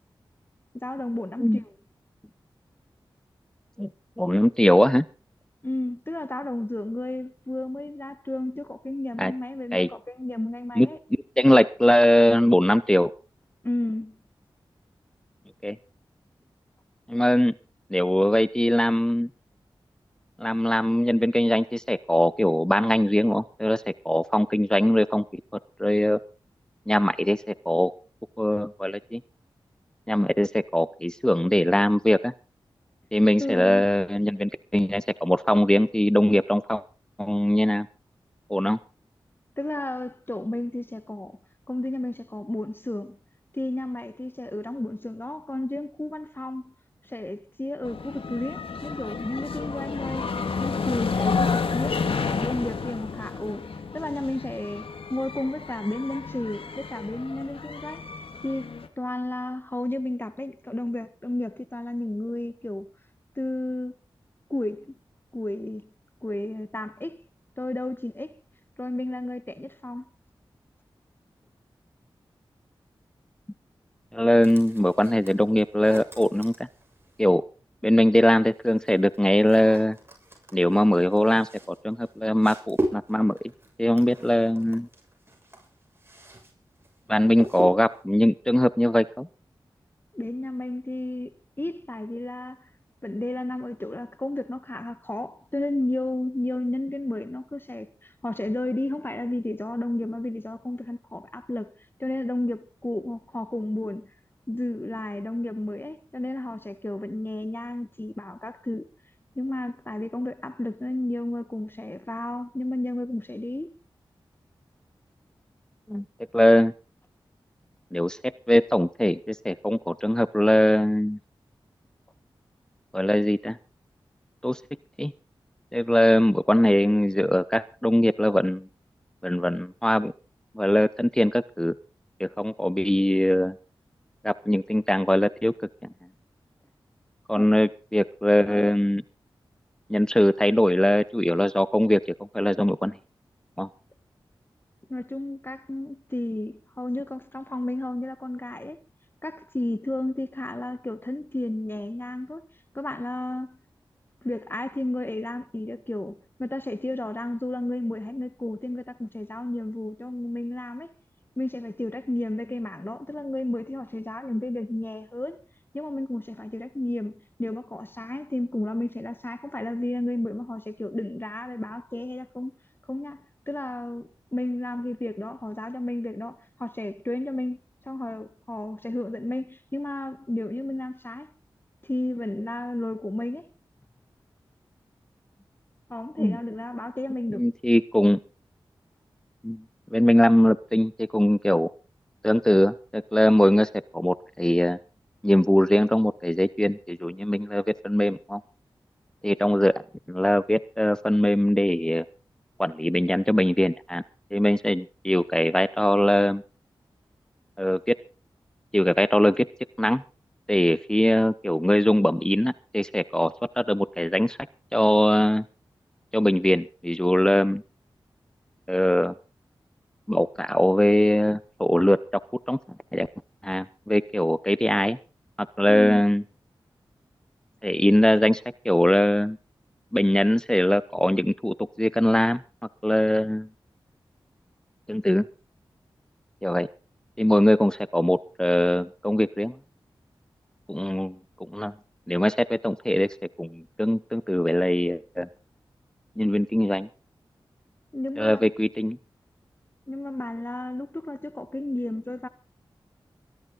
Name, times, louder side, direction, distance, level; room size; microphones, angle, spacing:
voice 1, 0.7-1.6 5.6-11.0 13.6-14.2 33.4-33.9 39.6-41.4 41.7-43.2 43.5-46.7 47.0-50.2 50.6-52.0 52.4-53.7 53.9-58.0 58.4-62.9 63.4-63.9 64.5-65.0 65.3-65.9 66.2-67.2 67.6-68.3 68.8-70.0 90.1-92.6 93.0-101.7 102.0-104.1 104.5-108.9 109.3-113.7 137.4-137.5 144.9-148.8 149.2-152.4 152.7-153.6 154.2-160.9 161.4-165.4 165.7-172.5 172.9-177.6 177.9-181.3 181.8-183.4 185.9-187.5 225.7-226.0 247.9-248.5 249.9-252.3, left 1 dB, 25° left, 1.6 m, -32 dB
voice 2, 4.2-5.1 9.2-9.3 9.7-9.9 10.8-10.9 11.4-13.1 15.6-15.8 17.1-17.5 17.9-19.3 20.4-25.4 25.8-26.2 26.9-27.9 28.4-29.2 30.1-32.3 33.1-36.8 37.2-37.9 38.5-38.8 74.1-76.5 77.2-77.4 77.8-80.0 80.5-83.4 83.8-84.9 87.1-89.3 115.9-116.0 116.3-116.7 117.9-121.2 122.9-123.6 124.4-124.6 125.0-125.1 125.7-128.7 129.2-130.1 130.5-131.7 132.2-133.6 134.2-135.5 137.3-139.0 139.9-143.0 143.6-143.7 186.2-186.4 187.4-188.2 189.4-189.6 189.9-191.7 192.2-194.8 195.2-198.4 199.2-199.8 200.1-202.0 202.6-204.0 204.3-206.4 207.6-207.9 208.7-209.5 209.8-210.0 210.5-214.4 214.7-215.4 216.1-217.6 218.7-219.1 220.1-222.0 222.5-222.6 222.9-223.1 223.4-225.0 225.4-226.2 227.6-229.4 229.9-232.4 232.8-233.5 234.9-235.3 236.4-236.7 237.2-239.5 240.7-241.2 241.5-241.7 242.1-245.3 246.2-246.9 248.2-249.0, left 1 dB, 10° left, 0.7 m, -21 dB
sound 1, 47.8-58.9, left 5 dB, 80° left, 2.0 m, -31 dB
sound 2, 74.4-77.3 78.3-86.5 86.8-88.1, right 1 dB, 25° right, 6.9 m, -37 dB
22.0 x 12.0 x 4.0 m
cardioid pair, 45°, 9 cm